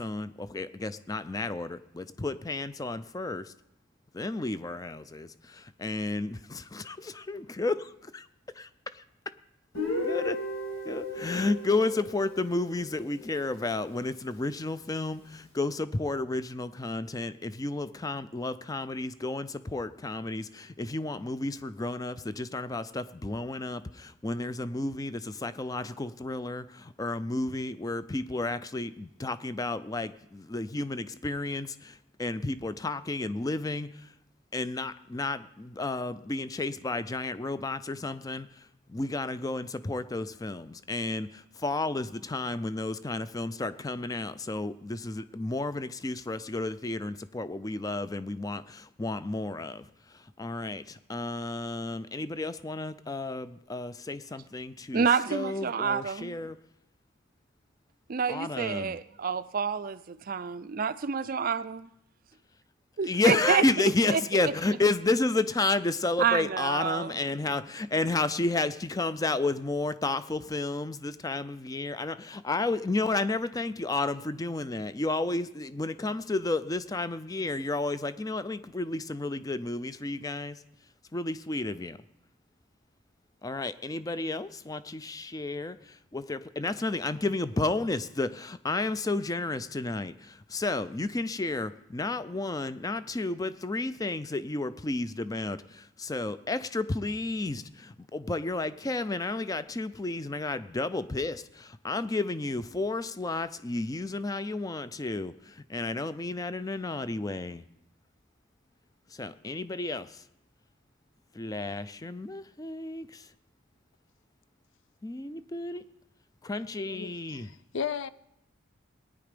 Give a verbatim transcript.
on, okay, I guess not in that order. Let's put pants on first, then leave our houses, and go, go, to, go, go and support the movies that we care about. When it's an original film, go support original content. If you love com- love comedies, go and support comedies. If you want movies for grown-ups that just aren't about stuff blowing up, when there's a movie that's a psychological thriller or a movie where people are actually talking about like the human experience and people are talking and living and not not uh, being chased by giant robots or something, we gotta go and support those films. And fall is the time when those kind of films start coming out. So this is more of an excuse for us to go to the theater and support what we love and we want want more of. All right. Um, anybody else want to uh, uh, say something to Not too much on or share? No, you Autumn. said, oh, fall is the time. Not too much on autumn. Yeah, yes, yes. Is this is the time to celebrate Autumn and how and how she has she comes out with more thoughtful films this time of year. I don't. I always, you know what? I never thanked you, Autumn, for doing that. You always, when it comes to the this time of year, you're always like, you know what? Let me release some really good movies for you guys. It's really sweet of you. All right. Anybody else want to share what their and that's another thing. I'm giving a bonus. The I am so generous tonight. So you can share not one, not two, but three things that you are pleased about. So extra pleased, but you're like, Kevin, I only got two pleased and I got double pissed. I'm giving you four slots. You use them how you want to. And I don't mean that in a naughty way. So anybody else? Flash your mics. Anybody? Crunchy. Yeah.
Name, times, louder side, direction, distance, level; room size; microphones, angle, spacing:
voice 1, 0.0-3.5 4.1-8.3 8.6-9.0 10.0-10.4 10.8-34.1 34.5-56.6 58.3-59.0 63.0-80.6 81.1-82.0 83.4-107.7 109.1-110.2 111.3-113.3 115.0-115.8 116.4-117.5, left 2 dB, 15° left, 0.4 m, -32 dB
Guitar, 9.7-13.6, left 2 dB, 90° left, 6.4 m, -35 dB
voice 2, 54.9-56.4 58.1-61.9 63.0-64.2 64.5-64.6 66.2-67.2, right 6 dB, 45° right, 0.4 m, -28 dB
voice 3, 116.9-118.1, left 7 dB, 65° left, 0.5 m, -35 dB
18.5 x 9.7 x 5.1 m
head